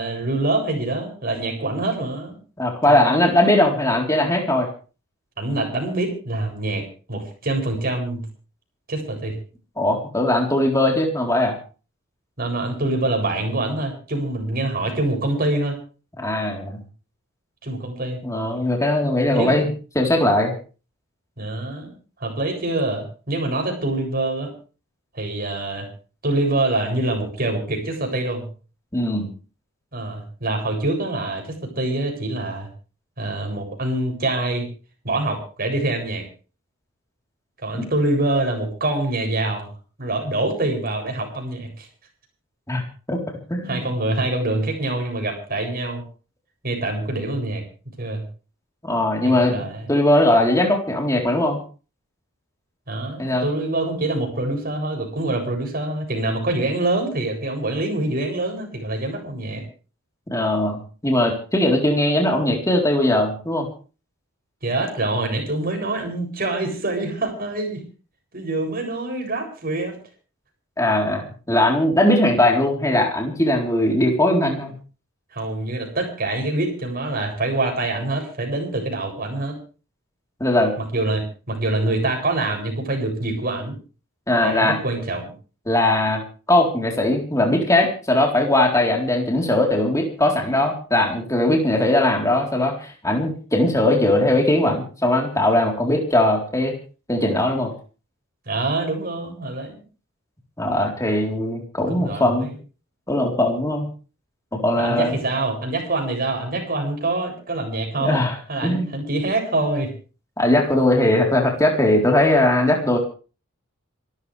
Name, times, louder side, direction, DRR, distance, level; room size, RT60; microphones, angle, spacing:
voice 1, 0.0-2.4 2.9-3.4 5.4-8.3 8.9-9.4 12.4-15.8 17.6-18.2 19.3-19.6 21.4-21.9 22.2-24.5 25.1-25.9 26.2-28.5 29.9-32.7 33.2-34.7 35.0-36.2 37.6-39.7 40.0-41.9 43.7-46.0 46.6-47.6 48.0-48.2 49.2-49.9 52.9-59.6 64.6-67.8 68.3-70.0 75.3-79.6 80.8-83.8 84.4-85.3 98.5-99.8 101.9-102.5 104.8-108.2 108.5-109.9, right 2 dB, 45° right, 2 dB, 7.7 m, -25 dB
voice 2, 2.6-4.7 9.8-11.5 16.2-16.8 18.2-19.6 20.0-20.5 28.9-29.3 37.8-37.9 42.7-42.8 43.1-43.2 43.5-43.8 48.8-51.6 53.2-53.4 60.3-63.7 70.8-74.7 80.4-80.7 84.3-84.8 85.7-86.2 86.5-96.7 97.1-97.7 100.6-102.5 103.1-103.9 104.5-105.1 108.0-108.3 108.6-109.0 110.4-113.0, left 1 dB, 15° left, 0 dB, 4.0 m, -19 dB
27.0 x 14.0 x 3.5 m, 0.37 s
head